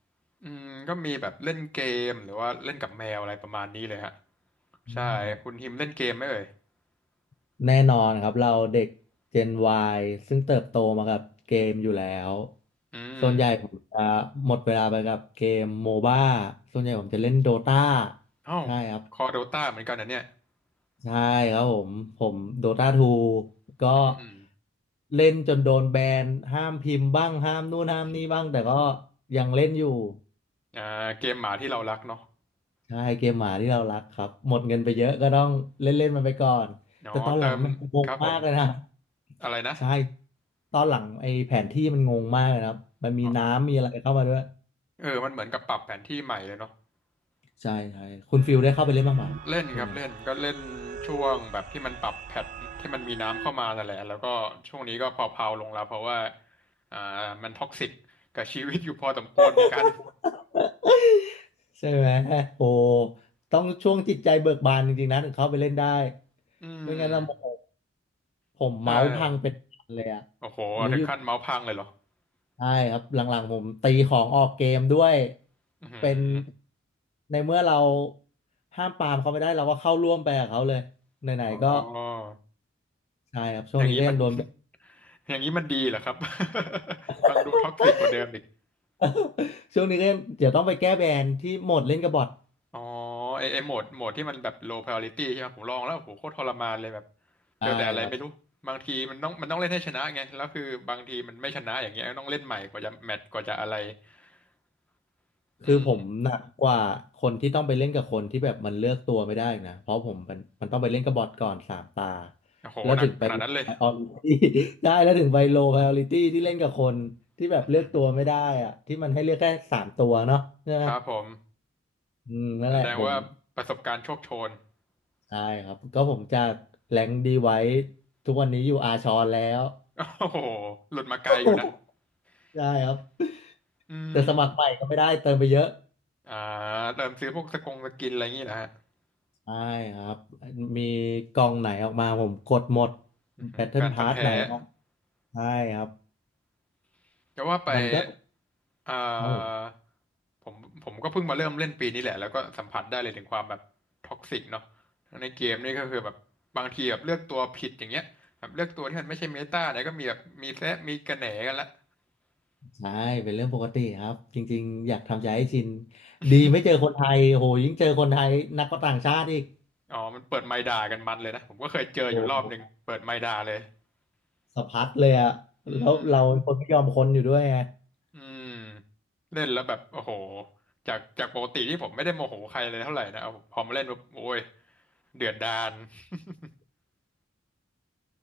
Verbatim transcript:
อืมก็มีแบบเล่นเกมหรือว่าเล่นกับแมวอะไรประมาณนี้เลยฮะอืใช่มคุณฮิมเล่นเกมไหมเอ่ยแน่นอนครับเราเด็ก Gen Y ซึ่งเติบโตมากับเกมอยู่แล้วอืส่วนใหญ่มผมจะหมดเวลาไปกับเกมโมบ้าส่วนใหญ่ผมจะเล่นโดตาเอ้าใช่ครับคอโดตาเหมือนกันนะเนี่ยใช่ครับผมผมโดตาทูก็อืมเล่นจนโดนแบนห้ามพิมพ์บ้างห้ามนู่นห้ามนี่บ้างแต่ก็ยังเล่นอยู่อ่าเกมหมาที่เรารักเนาะใช่เกมหมาที่เรารักครับหมดเงินไปเยอะก็ต้องเล่นเล่นมันไปก่อนอ๋อแต่ตอนหลัเติมงมันงงครับผมมากเลยนะ อะไรนะใช่ตอนหลังไอ้แผนที่มันงงมากเลยนะครับมันมีอ๋อน้ำมีอะไรเข้ามาด้วยเออมันเหมือนกับปรับแผนที่ใหม่เลยเนาะใช่ใช่คุณฟิลได้เข้าไปเล่นบ้างไหมเล่นครับช่วงนี้เล่นก็เล่นช่วงแบบที่มันปรับแพทที่มันมีน้ำเข้ามานั่นแหละแล้วก็ช่วงนี้ก็พอๆลงแล้วเพราะว่าอ่ามันท็อกซิกกับชีวิตอยู่พอสมควรเหมือนกัน ใช่ไหมโอ้ต้องช่วงจิตใจเบิกบานจริงๆนะถึงเข้าไปเล่นได้อืไม่งั้นนะโมมโหผมใช่เมาส์พังเป็นพันเลยอะโอ้โหถึงรู้อยู่ขั้นเมาส์พังเลยเหรอใช่ครับหลังๆผมตีของออกเกมด้วยอือหืเป็นอในเมื่อเราห้ามปรามเขาไม่ได้เราก็เข้าร่วมไปกับเขาเลยไหนอ๋ๆก็อใช่ครับช่วงนี้อย่างนี้มัน ก็ยังโดน อย่างนี้มันดีเหรอครับฟังดูท็อกซิกกว่าเดิมอีก ช่วงนี้ก็เดี๋ยวต้องไปแก้แบนที่โหมดเล่นกับบอทอ๋อไอไอโหมดโหมดที่มันแบบ low priority ใช่ไหมผมลองแล้วโอ้โหโคตรทรมานเลยแบบเจใช่อแต่อะไรครับไม่รู้บางทีมันต้องมันต้องเล่นให้ชนะไงแล้วคือบางทีมันไม่ชนะอย่างเงี้ยต้องเล่นใหม่กว่าจะแมตช์กว่าจะอะไรอืคือผมมหนักกว่าคนที่ต้องไปเล่นกับคนที่แบบมันเลือกตัวไม่ได้นะเพราะผมมันมันต้องไปเล่นกับบอทก่อนสามตาโอ้โหหนักแล้วถึงไป ขนาดนั้นเลย priority ได้แล้วถึงไป low priority ที่เล่นกับคนที่แบบเลือกตัวไม่ได้อะที่มันให้เลือกแค่สามตัวเนาะใช่ไหมครับผมอืมนั่นแหละผมแสดงว่าประสบการณ์โชคโชนใช่ครับก็ผมจะแรงดีไว้ทุกวันนี้อยู่อาชอนแล้ว โอ้โหหลุดมาไกลอยู่นะ ใช่ครับอืแต่สมัครใหม่มก็ไม่ได้เติมไปเยอะ อ่าเติมซื้อพวกสกงสกินอะไรอย่างงี้นะฮะใช่ครับมีกล่องไหนออกมาผมกดหมดอือหือแฟแพทเทิร์นพาร์ทนพันธุ์แท้ ไหนออกใช่ครับจะว่าไปมันก็อ่เอ้าาผมผมก็เพิ่งมาเริ่มเล่นปีนี้แหละแล้วก็สัมผัสได้เลยถึงความแบบท็อกซิกเนาะในเกมนี่ก็คือแบบบางทีแบบเลือกตัวผิดอย่างเงี้ยแบบเลือกตัวที่มันไม่ใช่เมตาเนี่ยก็มีแบบมีแซะมีกระแหน่กันละใช่เป็นเรื่องปกติครับจริงๆอยากทำใจให้ชินดีไม่เจอคนไทยโหยิ่งเจอคนไทยนักก็ต่างชาติอีกอ๋อมันเปิดไมค์ด่ากันมันเลยนะผมก็เคยเจออยู่รอบหนึ่งโอ้เปิดไมค์ด่าเลยสะพัดเลยอะอืแล้วเราเป็นคมนไม่ยอมคนอยู่ด้วยไงอืมเล่นแล้วแบบโอ้โหจากจากปกติที่ผมไม่ได้โมโหใครเลยเท่าไหร่นะเอาพอมาเล่นปุ๊บโอ้ยเดือดดาล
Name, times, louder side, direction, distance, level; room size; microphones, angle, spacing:
voice 1, 0.4-4.1 4.9-6.5 12.9-13.4 18.5-18.7 19.1-20.2 24.2-24.3 30.7-32.3 37.0-37.8 38.0-38.4 39.4-39.8 45.0-46.7 49.4-56.3 56.9-57.9 58.3-59.9 66.6-67.3 68.9-69.3 70.4-71.9 75.8-76.4 81.5-82.4 83.8-84.3 84.9-88.3 92.7-97.0 97.6-98.3 98.6-104.2 105.6-105.9 112.6-113.7 117.8-117.9 120.9-121.4 122.7-123.2 123.6-124.6 130.0-131.5 133.9-134.4 136.3-138.7 143.5-144.5 147.4-148.1 148.9-149.7 150.5-153.6 154.0-154.6 155.1-156.1 156.5-158.0 158.4-161.7 166.2-166.5 169.9-173.7 175.7-176.1 178.1-178.8 179.3-180.5 180.9-184.5 185.1-186.2, left 1 dB, 5° left, 0.9 m, -32 dB
voice 2, 4.9-5.2 7.6-8.9 9.3-12.5 13.2-18.1 18.7-19.0 21.0-23.5 23.8-24.2 25.1-29.0 29.3-30.1 32.9-36.8 37.1-38.8 39.8-40.1 40.7-44.5 47.6-49.3 49.7-49.9 59.4-59.9 60.2-61.5 61.8-63.1 63.5-66.1 66.9-67.6 68.6-69.5 69.9-70.2 70.8-71.1 72.6-75.3 76.0-76.5 77.3-78.1 78.7-80.9 81.2-81.9 83.3-84.4 87.2-88.2 89.0-92.3 97.6-98.1 105.6-112.3 112.8-113.4 113.8-120.9 122.3-123.2 125.3-126.6 126.9-127.9 128.3-129.8 131.3-131.7 132.5-133.5 134.1-135.8 139.5-142.9 143.4-144.6 145.3-145.9 147.7-148.0 149.2-149.4 162.8-169.5 172.1-172.3 174.6-175.4 175.7-177.7, left 4 dB, 35° left, 0.3 m, -24 dB
sound 1, 48.4-53.5, right 6 dB, 40° right, 0.4 m, -38 dB
16.0 x 6.6 x 2.2 m
head